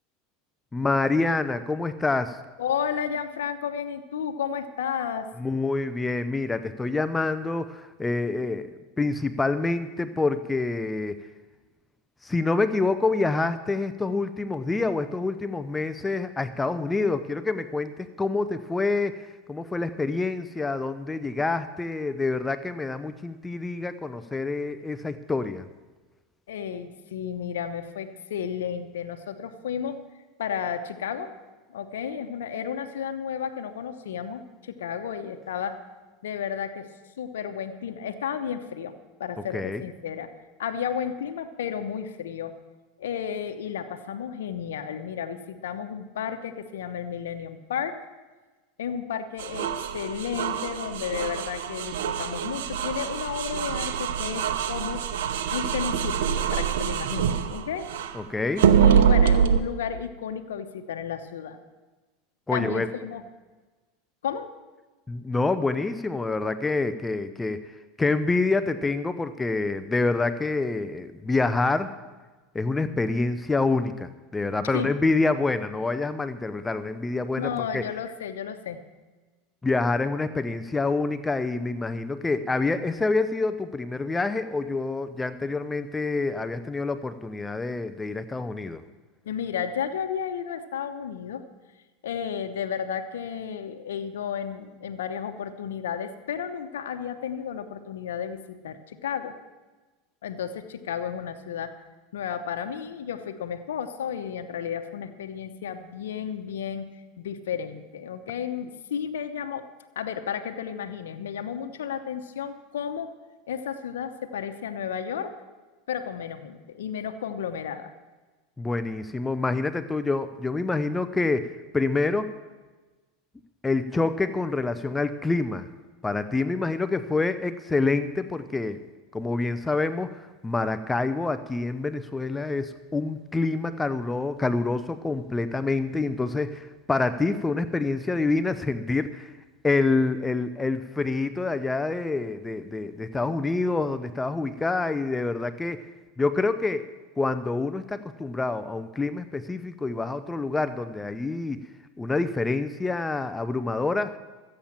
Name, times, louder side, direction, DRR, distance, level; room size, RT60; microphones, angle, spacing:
voice 1, 0.7-2.4 5.4-8.7 9.0-11.3 12.2-25.7 39.5-39.8 58.1-58.7 62.5-62.9 65.1-71.9 72.5-77.8 79.6-88.8 118.6-122.3 123.6-125.7 126.0-128.8 129.1-139.3 139.6-145.8 146.2-146.8 147.2-151.6 152.0-154.2, left 3 dB, 15° left, 12 dB, 0.6 m, -27 dB
voice 2, 2.6-5.3 26.5-30.0 30.4-31.3 31.7-35.8 36.2-36.9 37.2-38.9 39.2-40.3 40.6-42.5 43.0-48.1 48.8-55.1 55.5-57.9 58.7-61.6 62.5-63.2 64.2-64.5 74.7-74.9 77.3-78.8 89.2-91.4 92.0-99.4 100.2-101.7 102.1-106.9 107.2-109.7 110.0-113.2 113.5-115.3 115.9-117.9, left 8 dB, 90° left, 7 dB, 0.9 m, -32 dB
sound 1, 49.4-58.2 58.6-59.6, right 8 dB, 80° right, 0.9 m, -24 dB
13.5 x 8.8 x 7.3 m, 1.2 s
supercardioid pair, 110°, 0 cm